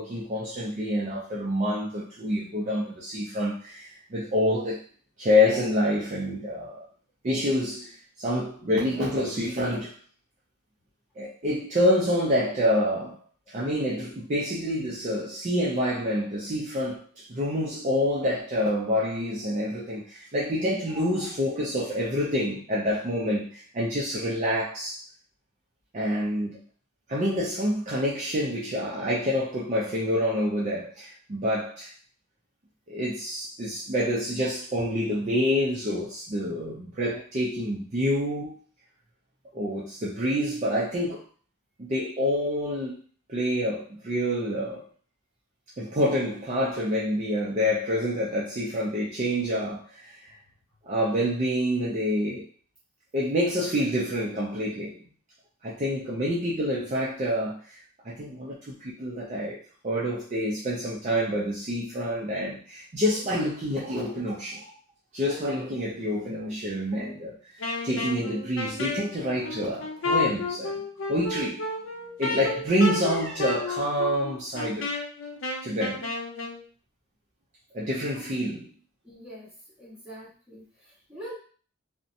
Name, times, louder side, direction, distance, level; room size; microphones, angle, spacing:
voice 1, 0.0-4.8 5.2-6.8 7.2-9.9 11.2-13.2 13.5-25.0 25.9-26.6 27.1-31.9 32.9-38.6 39.5-41.2 41.8-42.9 43.3-44.8 45.8-50.3 50.8-52.5 53.1-55.0 55.6-59.6 59.8-64.7 65.1-67.4 67.8-70.8 71.1-71.6 72.2-74.9 75.6-76.1 77.7-78.7, equal, 35° right, 0.4 m, -27 dB
Wind instrument woodwind instrument, 67.6-76.6, left 3 dB, 70° left, 0.5 m, -32 dB
voice 2, 79.0-79.5 79.8-81.3, right 1 dB, 5° right, 1.2 m, -44 dB
2.7 x 2.1 x 2.6 m
head